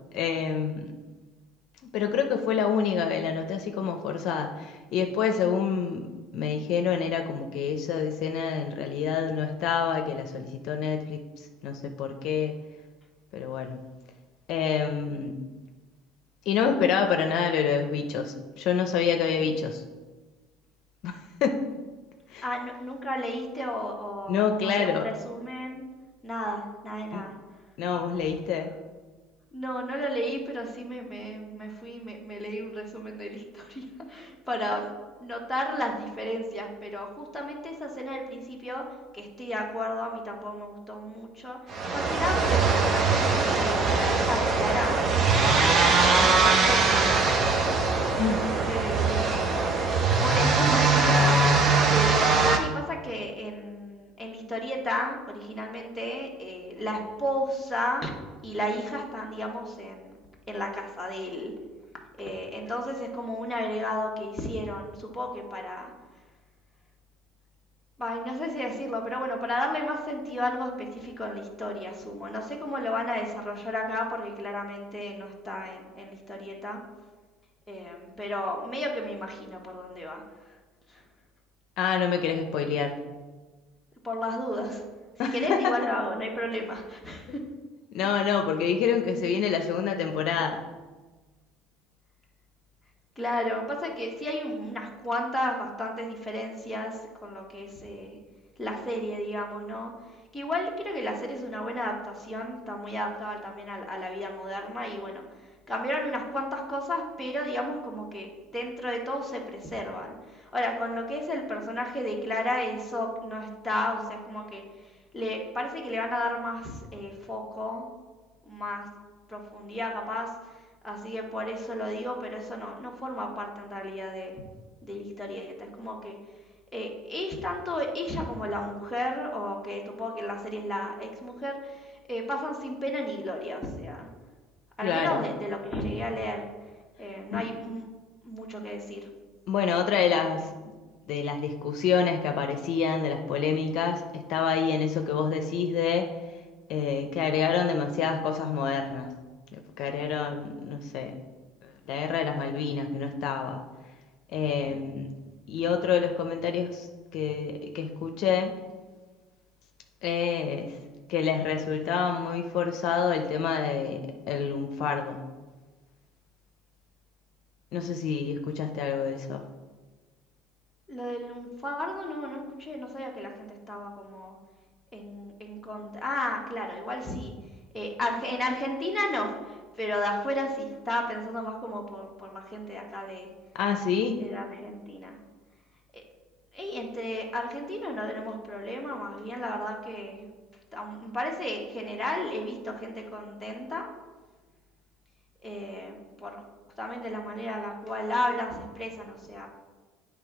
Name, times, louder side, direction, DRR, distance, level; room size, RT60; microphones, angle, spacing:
voice 1, 0.1-0.9 1.9-6.1 6.3-11.2 11.6-12.6 13.3-13.8 14.5-15.4 16.5-19.8 21.0-21.6 22.3-22.5 24.3-25.1 27.1-27.2 27.8-28.7 48.2-48.4 81.8-82.9 85.2-85.7 87.3-87.4 87.9-90.6 134.8-135.3 137.3-137.4 139.5-140.6 141.1-146.1 146.7-149.1 149.5-151.1 151.6-153.6 154.3-155.1 155.5-156.9 157.1-158.5 160.0-160.8 161.1-165.2 167.7-169.4 183.5-184.2, left 7 dB, 65° left, 5 dB, 0.6 m, -27 dB
voice 2, 22.4-25.8 26.2-27.3 29.5-34.8 35.2-38.8 39.1-45.5 45.8-48.1 48.7-49.3 50.2-58.1 58.4-60.2 60.5-61.5 62.2-65.9 68.0-76.8 77.7-80.2 80.9-81.0 84.0-84.8 85.3-87.4 93.2-97.0 97.2-98.2 98.6-99.9 100.3-105.2 105.7-114.6 115.1-117.9 118.5-118.9 119.3-120.3 120.8-124.4 124.8-126.2 126.7-134.1 134.8-136.5 137.0-137.8 138.2-139.1 154.7-154.9 170.9-174.4 174.9-177.3 177.7-183.3 184.2-185.2 185.9-186.0 186.5-190.3 190.7-193.9 195.4-196.4 196.8-199.5, left 1 dB, 5° left, -1 dB, 1.3 m, -33 dB
sound 1, 41.7-52.6, right 3 dB, 45° right, 0.9 m, -22 dB
8.9 x 3.4 x 4.8 m, 1.3 s
supercardioid pair, 110°, 0 cm